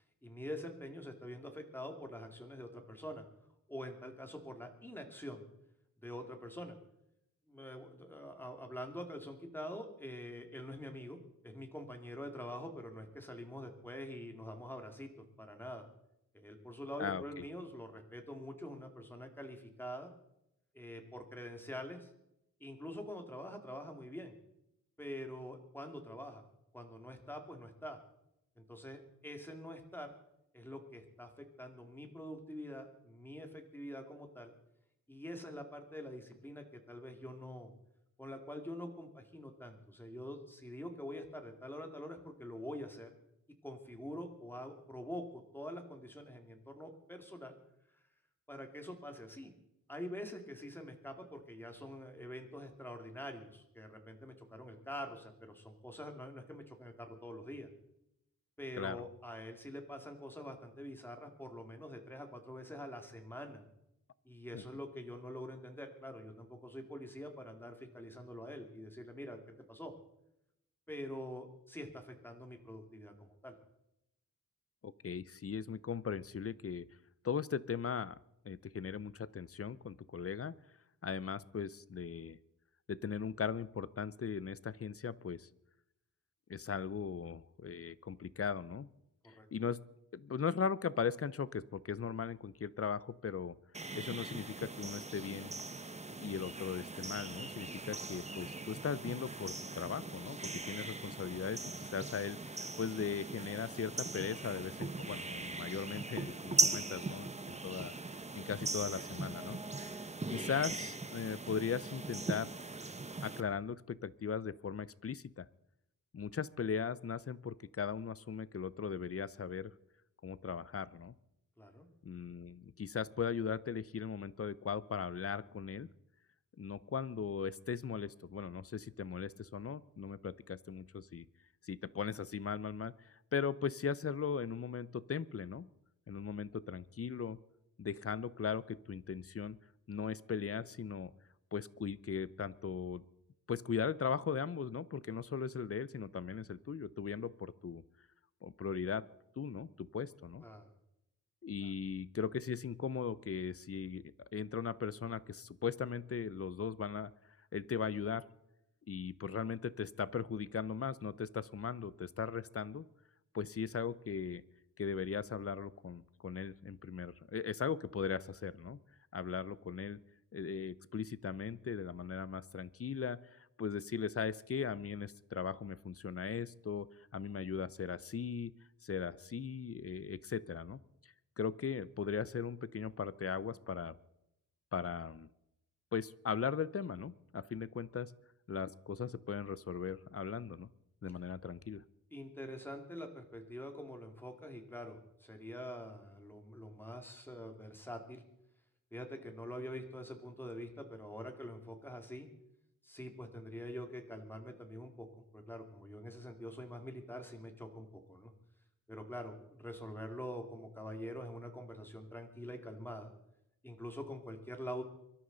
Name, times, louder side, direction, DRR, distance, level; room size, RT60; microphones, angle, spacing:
voice 1, 0.2-3.2 3.7-5.4 6.0-6.8 7.5-11.2 11.4-15.1 15.4-15.9 16.3-20.1 20.7-22.1 22.6-24.3 25.0-26.4 26.7-28.0 28.6-30.1 30.5-34.5 35.1-37.7 38.2-43.1 43.6-47.6 48.5-49.5 49.9-57.7 58.6-63.6 64.2-69.4 69.7-69.9 70.9-73.5 89.4-89.5 109.9-110.1 121.6-121.9 150.4-150.7 151.6-151.7 192.1-198.2 198.9-202.3 202.8-208.3 208.9-213.1 213.6-214.8, equal, 5° left, 4 dB, 2.2 m, -46 dB
voice 2, 17.0-17.4 58.8-59.0 64.5-64.6 74.8-76.9 77.2-78.2 78.4-80.5 81.0-82.4 82.9-85.5 86.5-88.9 89.3-89.8 90.1-93.6 93.9-95.5 96.2-107.9 108.3-110.0 110.3-112.5 113.2-115.5 116.1-119.7 120.2-121.1 122.0-125.9 126.6-131.2 131.6-135.7 136.1-137.4 137.8-139.6 139.9-141.1 141.5-143.0 143.5-147.8 148.4-149.0 149.4-150.4 151.4-157.1 157.5-158.2 158.9-162.9 163.3-164.4 164.8-168.8 169.1-170.0 170.3-178.5 178.8-180.8 181.4-183.9 184.7-185.3 185.9-188.1 188.5-190.7 191.0-191.8, left 6 dB, 45° left, 19 dB, 0.5 m, -38 dB
sound 1, 93.7-113.4, right 3 dB, 20° right, 0.8 m, -40 dB
24.0 x 13.0 x 3.9 m, 0.82 s
wide cardioid pair, 110°, 33 cm